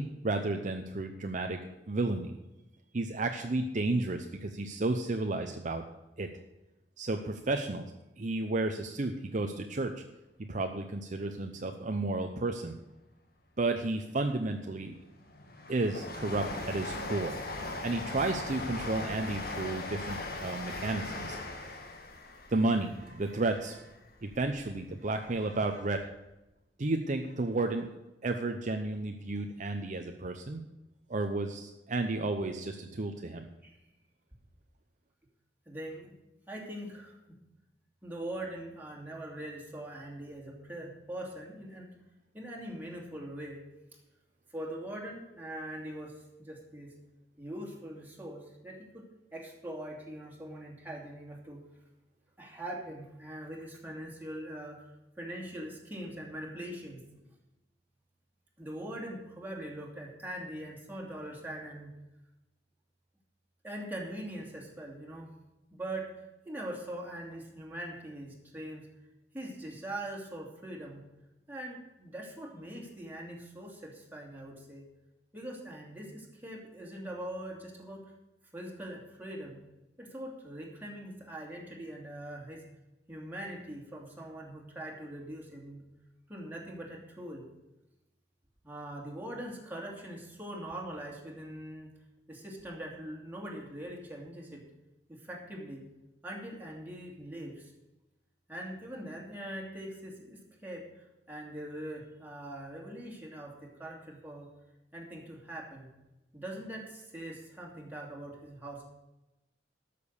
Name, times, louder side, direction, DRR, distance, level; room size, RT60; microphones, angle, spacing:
voice 1, 0.0-2.4 2.9-5.8 6.2-6.3 7.0-9.9 10.4-12.8 13.6-14.9 15.7-17.4 17.8-21.7 22.5-23.9 24.2-26.1 26.8-27.9 28.2-30.6 31.1-33.5, right 2 dB, 45° right, 5 dB, 0.7 m, -32 dB
Train, 14.5-24.7 25.1-26.0 26.3-26.4, left 2 dB, 60° left, 1.7 m, -40 dB
voice 2, 35.7-36.1 36.5-37.1 38.0-41.9 42.3-43.6 44.5-46.9 47.4-49.0 49.3-51.6 52.4-54.8 55.2-57.0 58.6-61.9 63.6-65.3 65.7-68.9 69.3-71.0 71.5-74.8 75.3-78.0 78.5-79.6 80.0-82.6 83.1-85.8 86.3-87.4 88.6-91.9 92.3-94.6 95.1-95.8 96.2-97.7 98.5-104.5 104.9-105.9 106.3-108.8, right 1 dB, 10° right, -2 dB, 2.7 m, -42 dB
12.5 x 6.8 x 6.7 m, 0.98 s
head